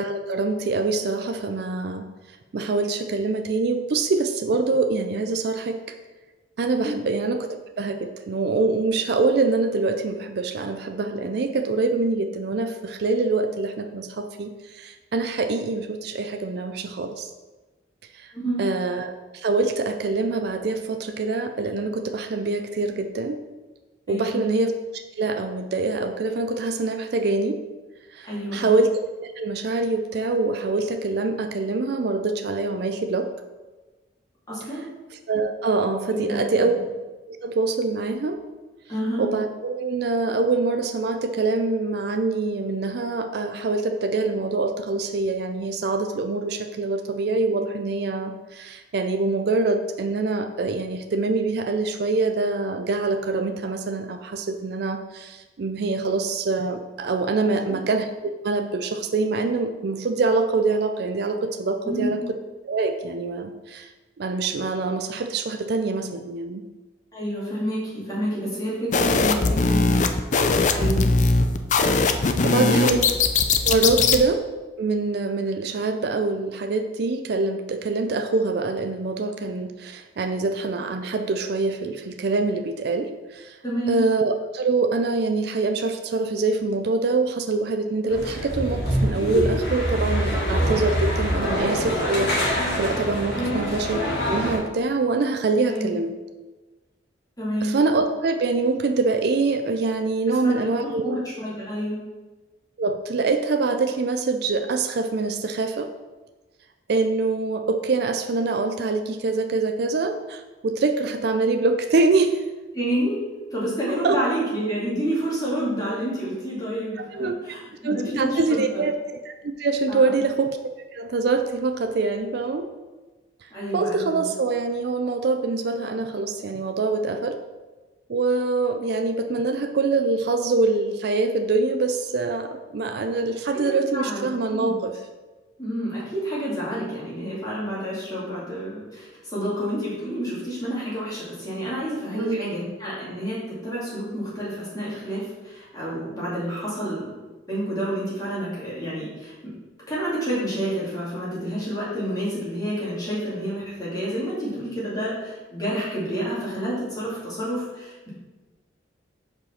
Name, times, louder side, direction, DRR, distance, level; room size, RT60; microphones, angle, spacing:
voice 1, 0.0-2.0 2.5-6.0 6.6-17.3 18.1-18.3 18.6-23.4 24.1-27.6 28.1-28.9 29.2-33.3 35.3-36.7 37.3-38.4 39.2-58.1 58.4-62.2 62.7-63.9 64.2-66.6 72.1-73.1 73.6-74.4 74.8-83.6 83.9-94.0 94.3-96.1 97.6-101.2 102.8-105.9 106.9-112.4 113.9-114.2 117.0-117.3 117.8-120.6 120.9-122.7 123.4-127.4 128.1-134.9 142.1-142.6, right 3 dB, 55° right, 8 dB, 0.4 m, -24 dB
voice 2, 18.3-18.7 24.1-24.4 28.2-28.7 34.5-34.9 36.1-36.4 38.9-39.2 57.5-57.6 61.8-62.2 67.1-70.0 70.7-71.1 72.4-72.9 73.8-74.0 83.6-84.1 93.3-93.7 95.7-95.9 97.4-97.7 100.3-102.0 112.7-113.2 113.5-118.8 119.9-120.2 123.5-124.3 133.4-134.8 135.6-147.1 147.5-149.5 149.9-158.1, equal, 20° left, -7 dB, 2.3 m, -29 dB
sound 1, 68.9-74.2, left 4 dB, 40° left, 0.4 m, -20 dB
sound 2, 88.1-94.6, equal, 55° left, 2.3 m, -25 dB
5.0 x 4.9 x 5.6 m, 1.2 s
head